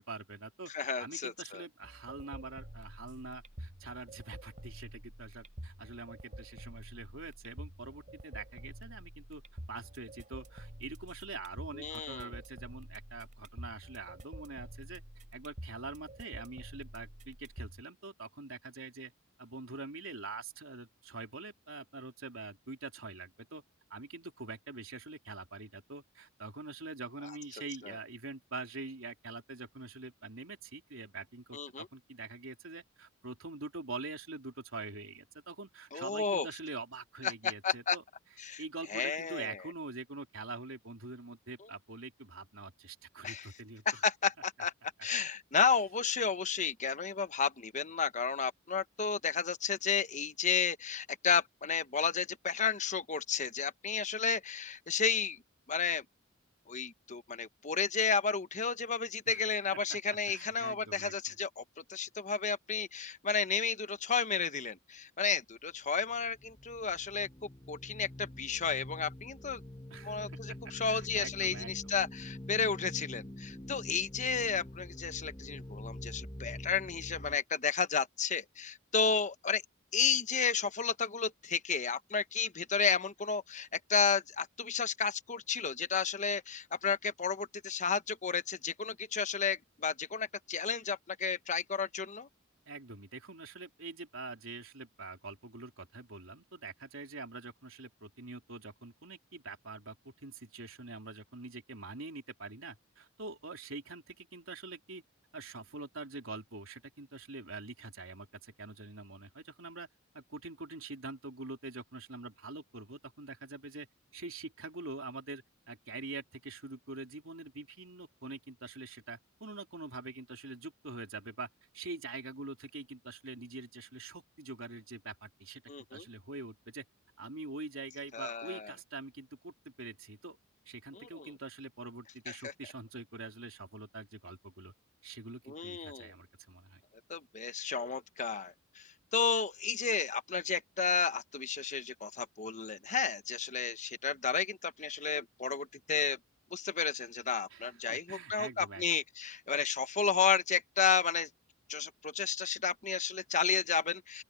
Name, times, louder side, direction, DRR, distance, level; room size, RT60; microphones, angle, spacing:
voice 1, 0.0-0.7 1.0-9.4 9.7-15.0 15.3-19.1 19.4-23.6 23.9-38.0 38.6-44.0 59.3-59.4 59.9-60.0 60.3-61.1 69.9-71.7 92.7-99.9 100.2-105.0 105.3-109.9 110.1-113.9 114.1-121.5 121.7-125.6 125.9-126.8 127.2-130.4 130.6-134.7 135.0-136.8 147.5-148.8, right 3 dB, 80° right, 3.4 m, -45 dB
voice 2, 0.7-1.6 11.7-12.3 27.8-27.9 31.5-31.9 35.9-36.5 37.2-38.0 38.4-38.6 38.9-39.6 43.2-43.5 43.9-44.7 45.0-55.4 55.7-56.0 56.7-67.3 67.7-69.6 70.0-79.6 79.9-92.3 125.7-126.0 128.1-128.7 130.9-131.3 132.3-132.5 135.5-136.1 137.1-146.2 146.5-151.3 151.7-154.2, left 6 dB, 40° left, 1.0 m, -32 dB
sound 1, 1.8-17.8, equal, 40° right, 4.3 m, -49 dB
sound 2, 66.1-77.4, left 1 dB, 20° left, 1.8 m, -46 dB
open air
head